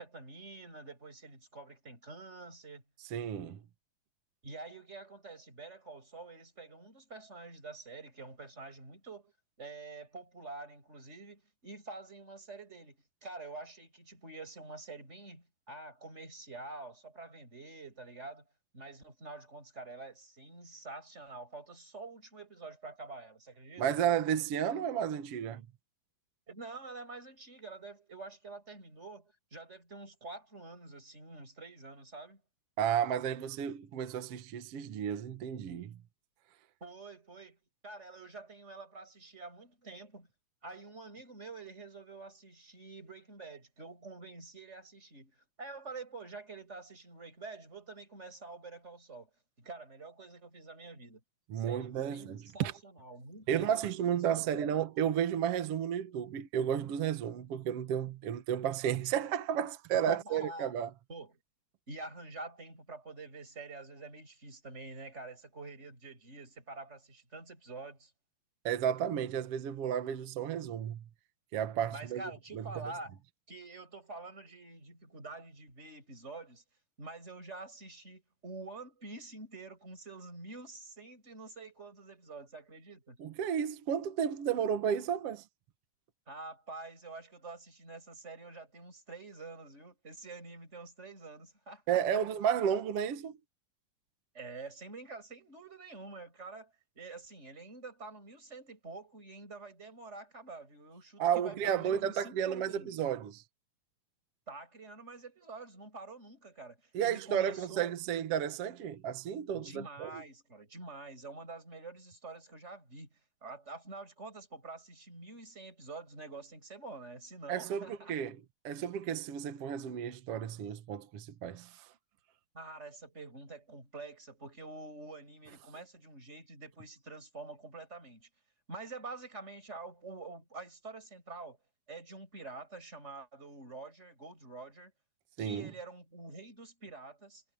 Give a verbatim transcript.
metanfetamina, depois se ele descobre que tem câncer. Sim. E aí o que acontece? Better Call Saul, eles pegam um dos personagens da série, que é um personagem muito é, popular, inclusive, e fazem uma série dele. Cara, eu achei que tipo, ia ser uma série bem ah, comercial, só pra vender, tá ligado? Mas no final de contas, cara, ela é sensacional. Falta só o último episódio pra acabar ela, você acredita? Mas ela é desse ano ou é mais antiga? Não, ela é mais antiga. Ela deve, eu acho que ela terminou, já deve ter uns quatro anos, assim, uns três anos, sabe? Ah, mas aí você começou a assistir esses dias, entendi. Foi, foi. Cara, ela, eu já tenho ela pra assistir há muito tempo. Aí um amigo meu, ele resolveu assistir Breaking Bad, que eu convenci ele a assistir. Aí eu falei, pô, já que ele tá assistindo Breaking Bad, vou também começar o Better Call Saul. E, cara, a melhor coisa que eu fiz na minha vida. Muito interessante. Sensacional. Muito eu não assisto muito a série, não. Eu vejo mais resumo no YouTube. Eu gosto dos resumos, porque eu não tenho, eu não tenho paciência pra esperar a série acabar. Pô, e arranjar tempo pra poder ver série, às vezes é meio difícil também, né, cara? Essa correria do dia a dia, separar pra assistir tantos episódios. Exatamente. Às vezes eu vou lá e vejo só o resumo, que é a parte Mas, cara, te falar que eu tô falando de dificuldade de ver episódios, mas eu já assisti o One Piece inteiro com seus mil cento e não sei quantos episódios, você acredita? O que é isso? Quanto tempo tu demorou pra isso, rapaz? Rapaz, eu acho que eu tô assistindo essa série eu já tenho uns três anos, viu? Esse anime tem uns três anos. é, é um dos mais longos, não é isso? É, sem brincar, sem dúvida nenhuma. O cara, assim, ele ainda tá no mil cento e pouco e ainda vai demorar a acabar, viu? Eu chuto ah, que o criador ainda tá criando mais episódios. Tá criando mais episódios, não parou nunca, cara. E a história começou... consegue ser interessante assim? Todos demais, cara, demais. É uma das melhores histórias que eu já vi. Afinal de contas, pô, pra assistir mil e cem episódios, o negócio tem que ser bom, né? Senão... É sobre o quê? É sobre o quê, se você for resumir a história, assim, os pontos principais? Cara, essa pergunta é complexa, porque o, o anime, ele começa de um jeito e depois se transforma completamente. Mas é basicamente, a, a, a história central é de um pirata chamado Roger, Gold Roger, Sim. que ele era um, o rei dos piratas,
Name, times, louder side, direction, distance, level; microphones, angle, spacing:
voice 1, 0.0-2.8 4.4-9.3 9.6-18.5 18.7-23.9 26.5-32.4 36.8-37.6 37.8-40.3 40.6-49.3 49.6-51.2 51.5-54.8 60.1-60.7 61.1-61.4 61.9-68.1 71.9-73.2 73.5-76.6 77.0-83.2 86.3-92.2 92.6-92.7 94.3-103.0 104.5-107.9 109.5-113.1 113.4-118.1 122.5-128.3 128.7-131.6 131.9-134.9 135.4-137.4, right 3 dB, 15° right, 7.2 m, -47 dB
voice 2, 3.1-3.6 23.8-25.7 32.8-36.0 51.5-52.7 53.5-60.9 68.6-71.0 71.5-72.2 72.5-72.7 83.2-85.4 91.9-93.4 101.2-103.4 106.9-110.2 117.5-118.4 118.6-121.9 135.4-135.7, right 9 dB, 55° right, 1.8 m, -32 dB
omnidirectional pair, 4.1 m